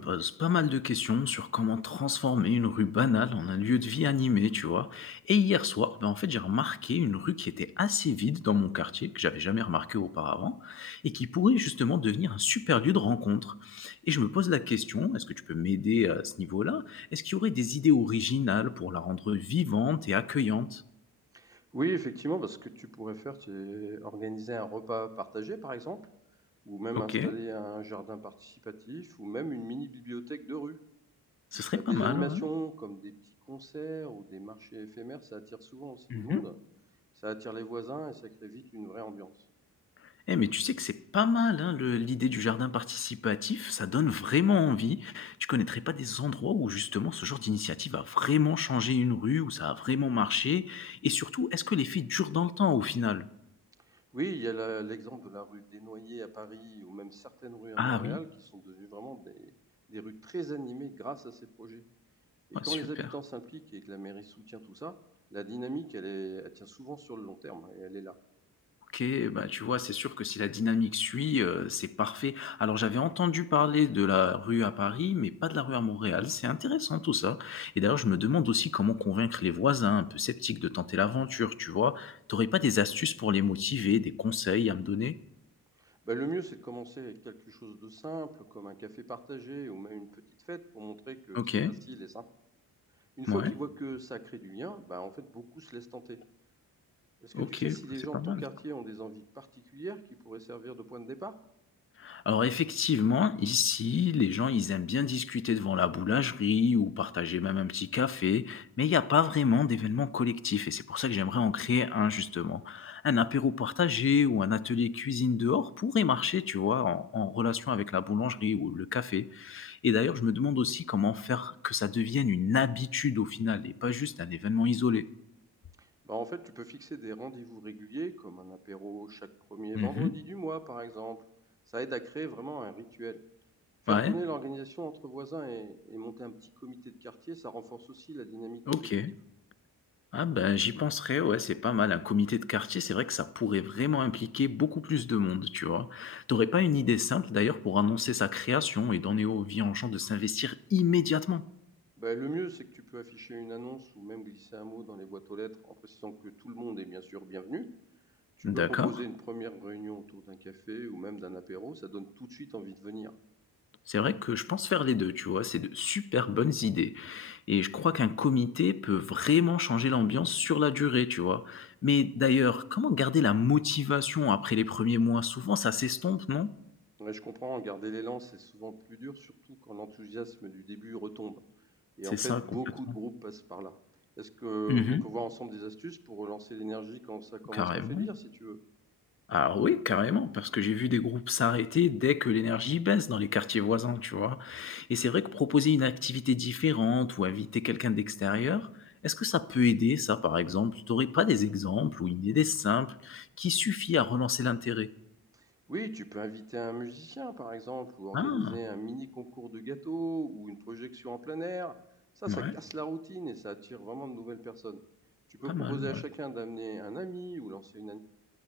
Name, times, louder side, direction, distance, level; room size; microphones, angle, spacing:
voice 1, 0.0-20.8 27.1-27.3 31.5-32.5 36.1-36.5 40.3-53.3 57.8-58.2 62.5-62.8 68.9-85.1 91.3-91.8 93.3-93.5 97.3-97.8 98.1-98.4 102.0-125.0 129.7-130.1 133.9-134.1 138.7-139.1 140.1-151.4 158.4-159.0 163.9-176.5 182.1-182.4 184.7-185.0 187.5-188.1 189.3-198.7 199.0-204.9 208.1-208.6 212.3-212.5 215.5-216.0, left 7 dB, 35° left, 0.5 m, -28 dB
voice 2, 21.3-26.0 26.6-30.8 31.7-33.1 33.5-36.5 37.2-39.3 53.9-59.5 59.9-61.8 62.5-64.9 65.3-68.1 85.8-90.2 90.5-91.4 91.9-92.2 93.2-96.2 97.2-101.3 125.8-131.2 131.7-133.2 133.8-138.9 152.0-157.7 158.4-163.1 177.0-181.4 182.0-183.8 184.2-188.6 205.7-211.7 212.2-214.8 215.3-218.0, right 2 dB, 10° right, 0.8 m, -40 dB
11.0 x 7.4 x 7.5 m
cardioid pair, 70°, 40 cm